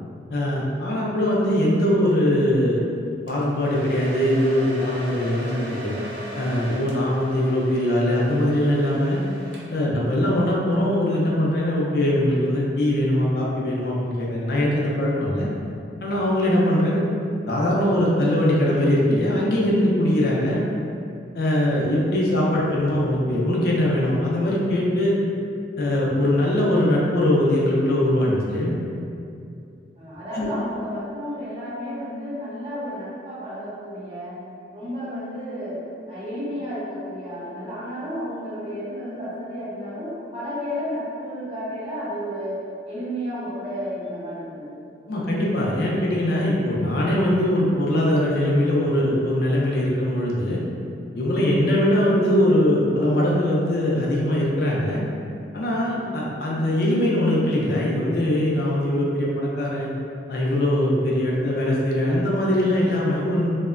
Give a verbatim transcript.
அ ஆனா கூட வந்து எந்த ஒரு பாகுபாடு கிடையாது. இவங்களுக்கெல்லாம் வந்து என்ன சொல்றது? அ ஓ! நான் வந்து இவ்ளோ பெரிய ஆளு அந்த மாதிரிலாம் இல்லாம, அ நம்ம எல்லாம் ஒண்ணா போறோம். ஒரு என்ன பண்றாங்க, ஓகே உங்களுக்கு வந்து டீ வேணுமா? காஃபி வேணுமா? அப்படின்னு கேட்கறாங்க. நான் எனக்கு அந்த பழக்கம் இல்ல. ஆனா அவங்களே என்ன பண்றாங்க, சாதாரண ஒரு தள்ளுவண்டி கடை மாரி இருக்கு இல்லையா? அங்கேயே நின்னுட்டு குடிக்கிறாங்க. அ எப்படி சாப்பாடு வேணுமா உனக்கு? உனக்கு என்ன வேணும்? அந்த மாரி கேட்டு, அ ஒரு நல்ல ஒரு நட்புறவு வந்து எங்களுக்குள்ள உருவானுச்சு. அ இது அதாவது அவங்க மத்தவங்க எல்லாருமே வந்து நல்ல ஒரு நட்பா பழகக்கூடிய, ரொம்ப வந்து அ எளிமையா இருக்கக்கூடிய ஆளுங்கள். ஆனாலும் அவங்களுடைய இது வந்து வசதியா இருந்தாலும், பழகையில நட்பு காட்டையில அது ஒரு எளிமையா உங்க கூட இருந்த மாரி இருந்தது. ஆமா கண்டிப்பா. ஏன்னு கேட்டீங்கன்னா, இப்போ நானே வந்து ஒரு பொருளாதார நிலைமையில ஒரு ஒரு நிலைமையில இருக்கிற பொழுது, இவங்கலாம் என்ன விட வந்து ஒரு பல மடங்கு வந்து அதிகமா இருக்கிறாங்க. ஆனா, அ அந்த எளிமைன்னு ஒண்ணு இருக்கு இல்லைங்களா? இது வந்து நான் வந்து இவ்ளோ பெரிய பணக்காரன், நான் இவ்ளோ பெரிய இடத்துல வேலை செய்றேன். அந்த மாதிரிலாம் இல்லாம ஒரு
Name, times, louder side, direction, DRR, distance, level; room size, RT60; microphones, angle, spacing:
voice 1, 0.3-2.8 3.3-5.9 6.3-9.2 9.7-15.5 16.0-17.0 17.5-20.6 21.3-25.1 25.8-28.7 30.3-30.5 45.1-50.6 51.1-55.0 55.5-59.9 60.3-63.5, left 1 dB, 60° left, -4 dB, 0.4 m, -21 dB
Domestic sounds home sounds, 3.3-10.0, right 1 dB, 65° right, 0.4 m, -39 dB
voice 2, 30.0-34.3 34.7-35.8 36.1-42.6 42.9-44.8 45.1-45.3 51.6-52.0 56.0-56.4, equal, 30° right, -10 dB, 0.7 m, -32 dB
2.8 x 2.1 x 2.4 m, 2.5 s
head